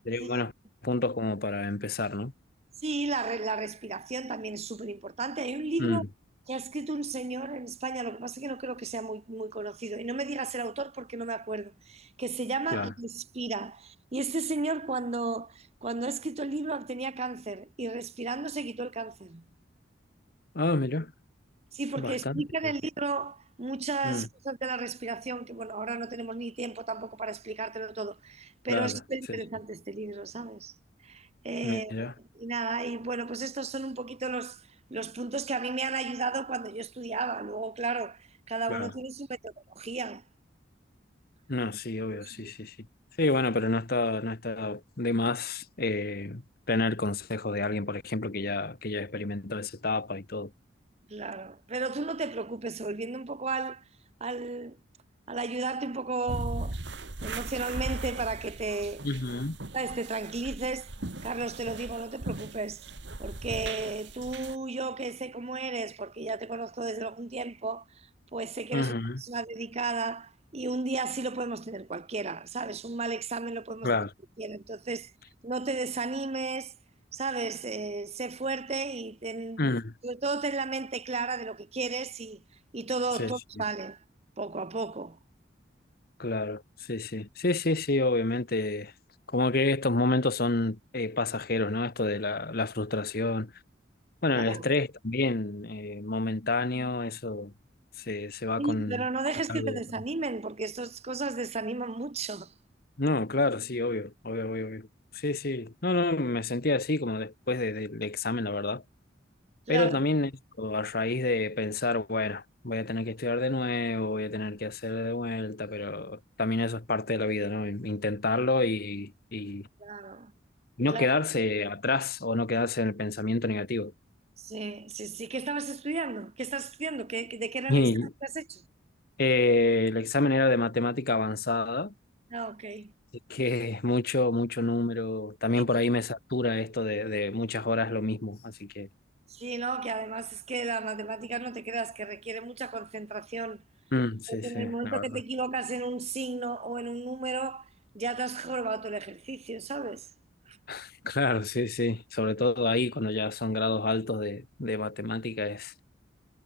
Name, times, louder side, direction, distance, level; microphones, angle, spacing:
voice 1, 0.1-0.5 0.8-2.3 5.8-6.1 12.7-12.9 20.5-21.1 22.0-22.4 24.0-24.3 28.7-29.0 29.3-29.4 31.6-32.1 38.7-38.9 41.5-42.7 43.2-46.4 46.7-50.5 59.0-59.6 68.7-69.2 73.8-74.1 79.6-79.9 83.2-83.3 86.2-86.6 86.9-88.9 89.3-93.5 94.2-97.5 98.0-99.0 99.5-99.8 103.0-104.9 105.1-108.8 109.7-110.3 110.6-119.7 120.8-123.9 127.7-128.1 129.2-131.9 133.3-138.9 143.9-145.0 150.7-155.7, left 2 dB, 55° left, 1.4 m, -28 dB
voice 2, 2.8-6.0 6.5-19.5 21.7-30.7 31.0-34.6 34.9-40.2 42.2-42.5 51.1-53.8 54.2-54.8 55.3-56.8 57.2-59.0 59.7-60.9 61.2-62.8 63.2-67.8 68.3-68.9 69.2-73.9 74.4-75.1 75.4-76.7 77.1-79.7 80.0-82.4 82.7-84.0 84.4-85.2 94.3-94.6 98.6-102.5 109.7-110.0 119.8-120.3 120.9-121.1 124.4-127.9 128.3-128.6 132.3-132.9 135.6-135.7 139.3-143.6 144.3-147.7 147.9-150.1 150.5-150.6, right 3 dB, 35° right, 0.9 m, -34 dB
sound 1, 56.3-64.6, right 2 dB, 70° right, 2.1 m, -38 dB
head